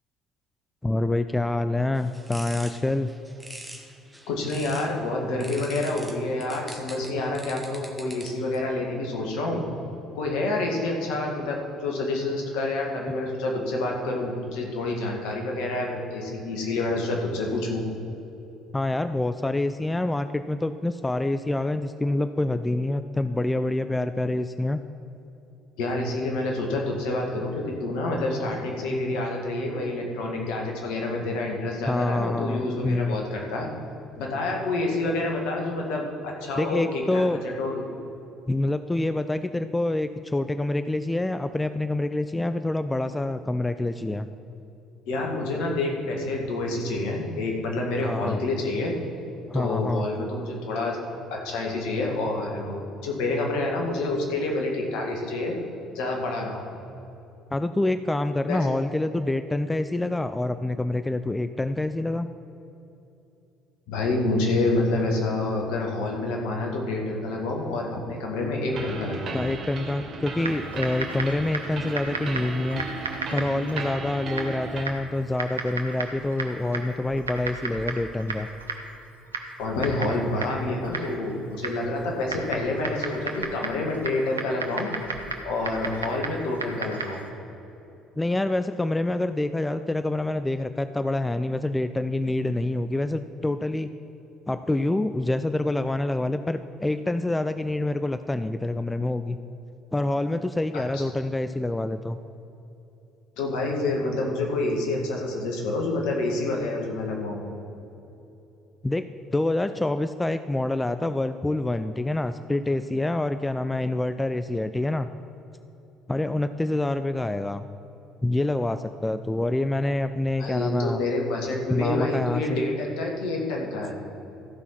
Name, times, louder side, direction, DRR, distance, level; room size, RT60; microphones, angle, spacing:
voice 1, 0.8-3.1 18.7-24.8 31.9-33.3 36.6-37.4 38.5-44.3 48.0-48.4 49.5-50.1 57.5-62.3 69.3-72.9 73.3-78.5 88.2-93.9 94.5-99.4 99.9-102.2 108.8-109.0 109.3-115.1 116.1-117.6 118.2-121.0 121.7-122.6, left 2 dB, 15° left, 10 dB, 0.4 m, -26 dB
sound 1, 1.9-5.0 5.4-8.6, right 1 dB, 10° right, 1.6 m, -43 dB
voice 2, 4.3-9.6 10.1-17.8 25.8-33.7 34.2-37.9 45.1-48.9 49.5-51.0 51.3-55.6 56.0-56.7 58.5-58.7 63.9-69.4 79.6-84.9 85.4-87.2 100.7-101.0 103.4-107.4 120.4-123.9, left 2 dB, 65° left, 0 dB, 1.9 m, -28 dB
sound 2, 68.7-74.9, right 4 dB, 50° right, 1.2 m, -36 dB
Typing, 70.4-87.3, right 3 dB, 90° right, 0.8 m, -35 dB
14.0 x 5.6 x 6.0 m, 2.9 s
figure-of-eight pair, 55°, 0 cm